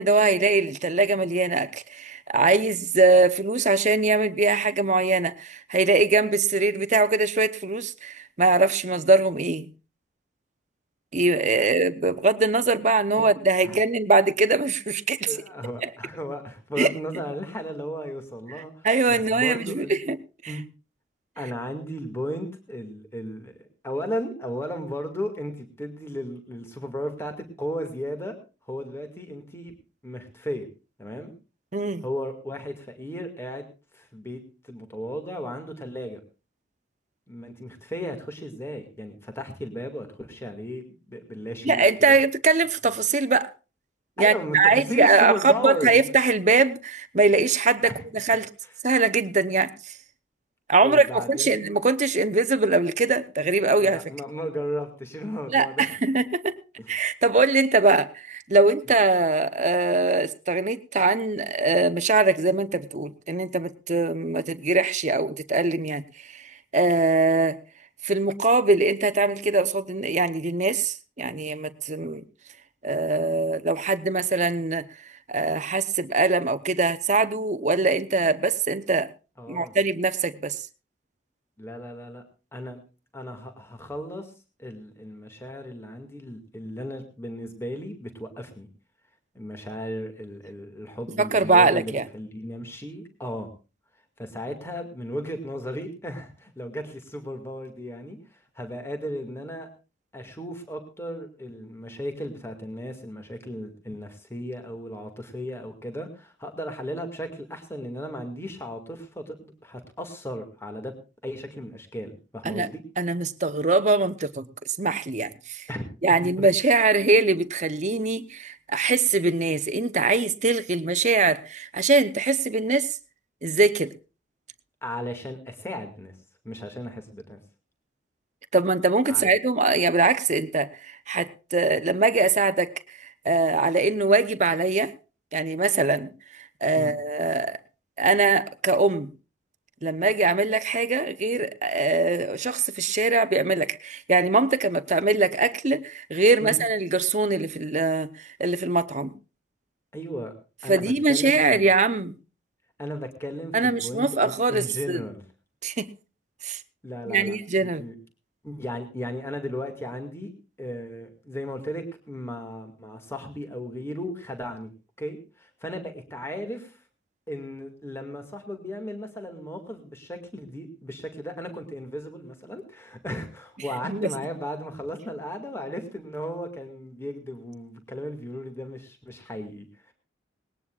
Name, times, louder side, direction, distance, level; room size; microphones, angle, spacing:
voice 1, 0.0-9.7 11.1-15.3 15.8-15.9 16.8-16.9 18.8-20.2 20.4-20.5 31.7-32.0 41.6-43.5 44.2-48.5 48.8-49.9 50.7-54.0 55.5-56.6 56.9-66.0 66.3-67.6 68.0-72.2 72.8-74.8 75.3-79.1 79.5-80.5 91.2-92.0 112.4-112.7 113.0-114.5 114.8-115.6 116.0-122.9 123.4-123.9 128.5-132.7 133.2-134.9 135.3-136.1 136.4-137.6 138.0-139.1 139.8-149.1 150.7-152.2 153.5-155.0 155.6-155.9 156.4-156.6 157.1-157.8 173.8-174.1, right 3 dB, 40° right, 0.8 m, -22 dB
voice 2, 15.2-19.9 20.5-20.6 21.4-28.4 28.7-29.7 30.0-30.7 31.0-31.3 32.0-33.6 33.9-36.2 37.3-42.2 44.2-46.1 47.8-48.0 50.8-51.6 53.7-55.9 58.9-59.0 79.4-79.7 81.6-82.2 82.5-82.8 83.1-84.3 84.6-88.7 89.3-93.5 94.2-99.7 100.1-110.9 111.2-112.8 115.7-115.9 116.4-116.5 124.8-126.1 126.4-127.4 129.1-129.3 136.7-136.9 146.4-146.6 149.9-150.3 150.6-151.7 152.8-155.2 156.8-157.9 158.4-160.3 160.6-164.7 165.0-166.8 167.3-179.9, equal, 15° left, 2.1 m, -35 dB
19.5 x 18.5 x 2.4 m
head